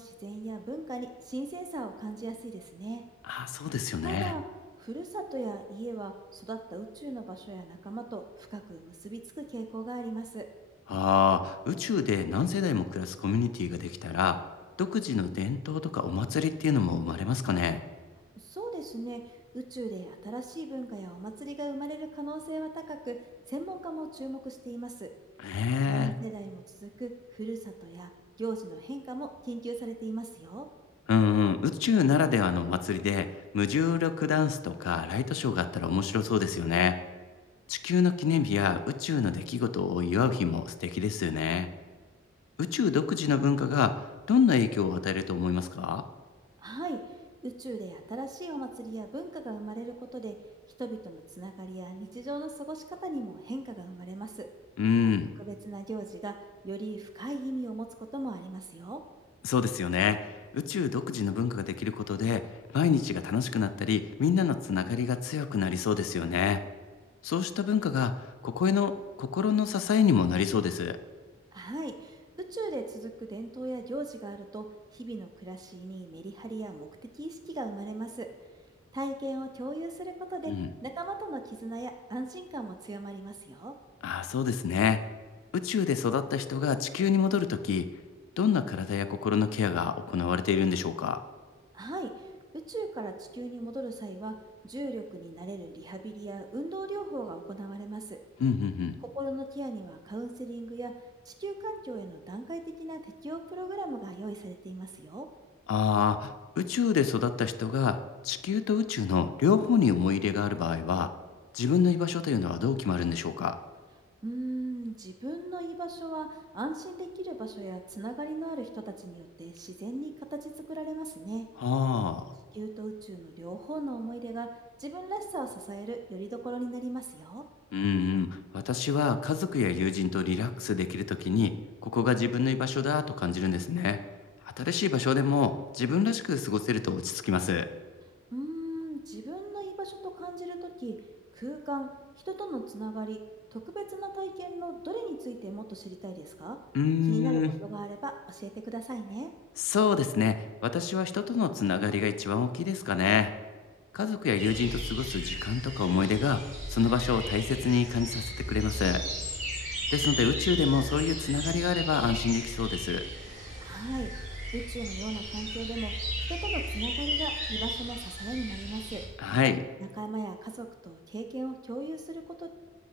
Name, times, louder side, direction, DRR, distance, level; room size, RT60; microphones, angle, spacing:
voice 1, 0.0-3.0 4.0-4.4 4.8-10.5 18.4-25.1 25.9-28.1 28.4-30.7 46.6-50.4 50.8-54.5 55.4-56.4 56.6-57.9 58.1-59.0 71.5-72.2 72.5-74.7 74.9-76.9 77.1-78.3 78.9-80.5 80.8-83.7 91.7-94.3 94.6-98.2 99.2-100.9 101.3-105.3 114.2-121.5 122.5-124.5 124.8-127.4 138.3-141.0 141.3-141.9 142.3-143.2 143.5-146.6 147.1-149.3 163.6-165.9 166.3-169.0 169.8-172.5, right 2 dB, 20° right, 7 dB, 0.4 m, -38 dB
voice 2, 3.3-4.3 10.9-14.4 14.8-17.8 25.4-26.1 31.1-37.0 37.7-41.7 42.6-46.0 54.8-55.4 59.4-62.4 62.7-66.6 67.2-68.1 68.4-71.0 80.5-80.7 84.0-85.0 85.5-87.9 88.4-91.2 98.4-99.0 105.7-111.1 111.5-113.6 121.6-122.2 127.7-131.5 131.8-134.0 134.6-137.7 146.7-147.5 149.7-150.4 150.6-153.3 153.9-156.4 156.7-159.1 159.9-163.0 169.2-169.7, left 7 dB, 80° left, 11 dB, 0.3 m, -27 dB
Birds Robin Rooster Finches farm ambience, 154.4-169.1, equal, 35° right, 1.2 m, -35 dB
8.5 x 2.8 x 5.6 m, 1.5 s
head